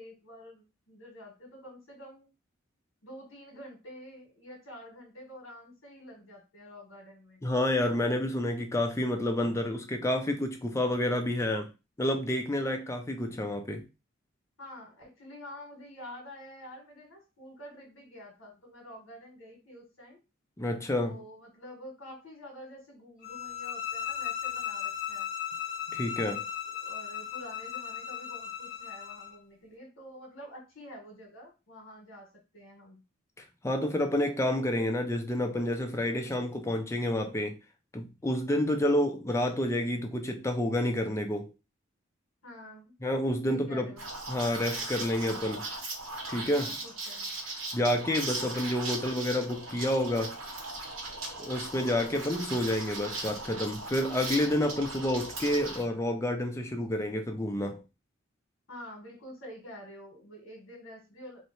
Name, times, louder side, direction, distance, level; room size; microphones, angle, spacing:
voice 1, 0.0-2.3 3.0-7.4 14.6-20.2 21.0-25.3 26.6-33.0 42.4-42.9 43.5-44.1 46.5-47.3 58.7-61.4, equal, 75° left, 1.3 m, -48 dB
voice 2, 7.4-11.7 12.0-13.9 20.6-21.2 25.9-26.4 33.6-37.6 37.9-41.5 43.0-43.9 44.3-45.7 46.3-46.7 47.7-50.4 51.4-57.8, left 1 dB, 15° left, 0.4 m, -29 dB
sound 1, 23.2-29.4, left 9 dB, 45° left, 0.8 m, -36 dB
Liquid, 44.0-55.8, right 2 dB, 85° right, 1.2 m, -38 dB
3.1 x 2.1 x 4.0 m
head